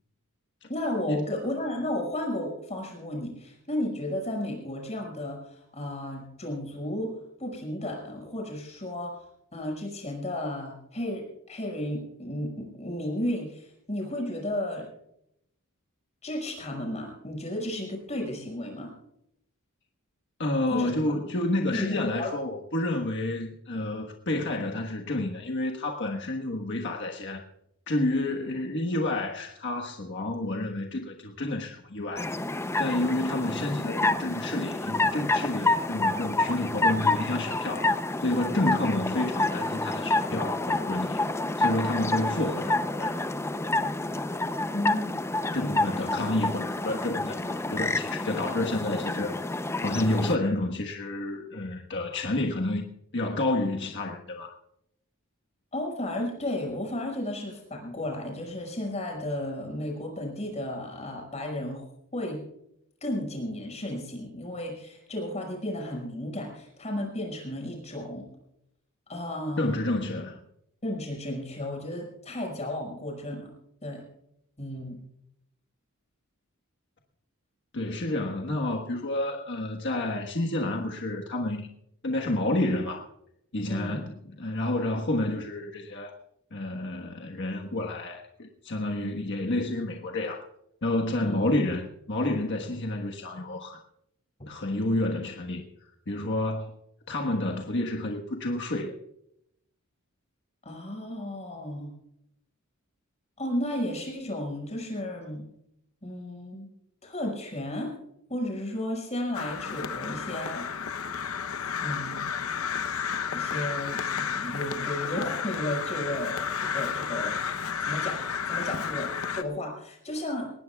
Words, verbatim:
那我跟我那那我换个方式问你，那你觉得在美国这样的呃种族不平等，或者是说呃之前的黑黑人嗯民运，你会觉得支持他们吗？你觉得这是一个对的行为吗？或者呃，是就就那个事件来说，我不认为呃被害者他是正义的，因为他本身就违法在先。至于呃意外使他死亡，我认为这个就真的是种意外。但由于他们掀起的这种政治势力，因为政治势力认为这种群体活动会影响选票，所以说政客们非常担心他的选票问题，所以说他们会附和这部分的抗议或者说这部分舆论，其实就导致现在其实好像有色人种其实嗯的权利可能要高于其他人，对吧？哦，反而对我反而觉得是反过来，就是现在的美国本地的呃白人会更谨言慎行，因为这个话题变得很敏感，他们变成了一种政治呃正确。政治正确，我觉得太矫枉过正了。对，嗯。对，是这样的。那么比如说呃，在新西兰不是他们那边是毛利人嘛，以前，嗯。呃然后这后面就是这些呃人过来，相当于也类似于美国这样。然后在毛利人，毛利人在新西兰就享有很很优越的权利，比如说他们的土地是可以不征税的。哦。哦，那也是一种就是嗯特权，或者是说先来者的一些嗯。一些有有有这个这个这个这个怎么讲怎么讲这个这个话，就像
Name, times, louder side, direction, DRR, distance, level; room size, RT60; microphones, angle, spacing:
voice 1, 0.7-9.2 9.5-14.9 16.2-18.9 20.7-20.9 21.7-22.3 44.7-46.1 55.7-61.9 62.1-62.4 63.0-68.3 69.1-69.8 70.8-73.5 73.8-74.0 74.6-75.0 83.7-84.0 91.2-91.3 100.6-101.9 103.4-105.4 106.0-106.7 107.0-107.9 108.3-110.7 111.8-112.3 113.3-118.2 118.5-120.5, left 1 dB, 30° left, 1 dB, 5.7 m, -33 dB
voice 2, 20.4-27.4 27.9-32.3 32.8-41.2 41.6-43.2 45.5-49.3 49.8-52.8 53.1-54.5 69.6-70.4 77.7-81.7 82.0-83.0 83.5-86.2 86.5-90.4 90.8-93.8 94.5-95.7 96.1-96.7 97.1-98.9, left 2 dB, 60° left, 1 dB, 1.4 m, -29 dB
sound 1, 32.2-50.4, left 2 dB, 15° left, 0.6 m, -28 dB
Crow, 109.3-119.4, left 7 dB, 80° left, 0.8 m, -32 dB
21.0 x 18.5 x 2.3 m, 0.77 s
head